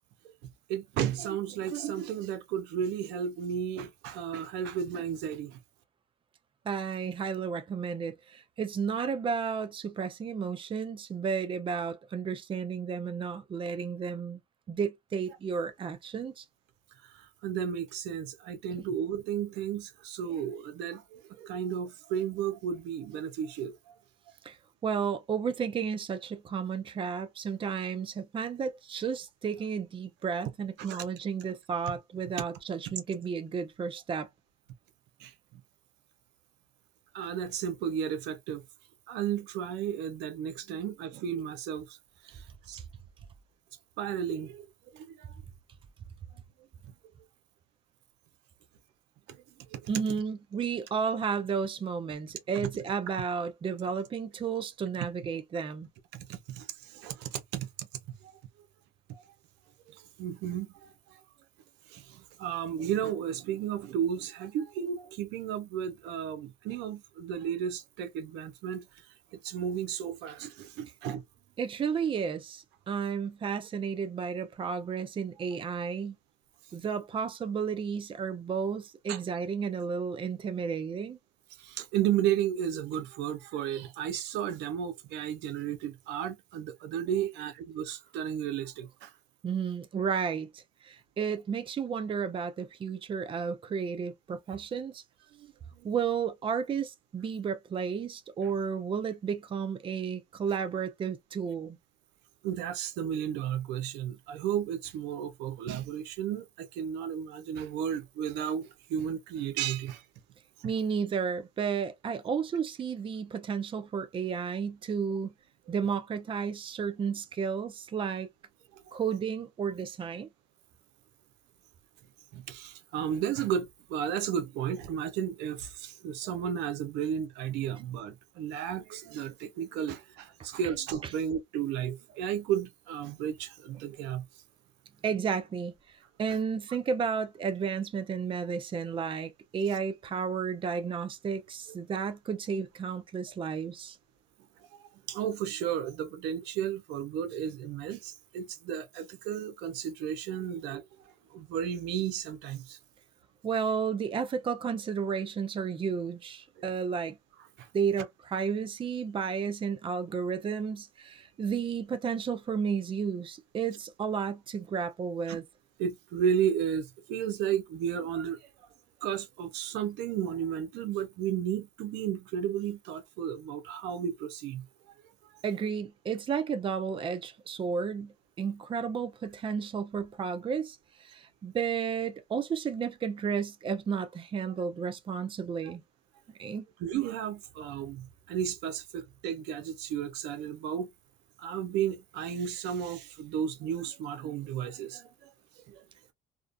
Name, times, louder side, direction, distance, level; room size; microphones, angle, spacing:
voice 1, 0.7-5.6 17.0-23.9 30.8-31.0 32.8-32.9 35.2-35.6 37.1-38.6 39.1-42.0 42.2-42.8 44.0-45.4 49.3-49.9 52.5-52.7 56.1-58.3 59.1-59.2 59.9-61.2 61.9-69.1 69.4-71.2 79.1-79.2 81.6-89.1 95.3-95.9 102.4-110.1 110.6-110.7 118.7-119.0 122.3-134.2 136.3-136.4 143.3-143.4 144.7-144.8 145.1-152.8 156.6-156.7 157.6-157.7 165.3-165.4 165.8-168.7 169.0-174.7 175.0-175.3 185.6-185.7 186.8-190.9 191.4-195.3 195.6-195.8, right 9 dB, 80° right, 0.5 m, -33 dB
voice 2, 6.7-14.4 14.7-16.4 24.4-24.6 24.8-34.3 49.9-55.9 71.6-76.2 76.7-81.2 89.4-95.0 95.8-101.8 110.6-115.3 115.7-118.3 118.9-120.3 135.0-135.7 136.2-144.0 153.4-157.2 157.7-165.4 175.4-185.8 186.4-186.6, right 6 dB, 30° right, 0.5 m, -32 dB
2.4 x 2.1 x 2.4 m
cardioid pair, 95°, 18 cm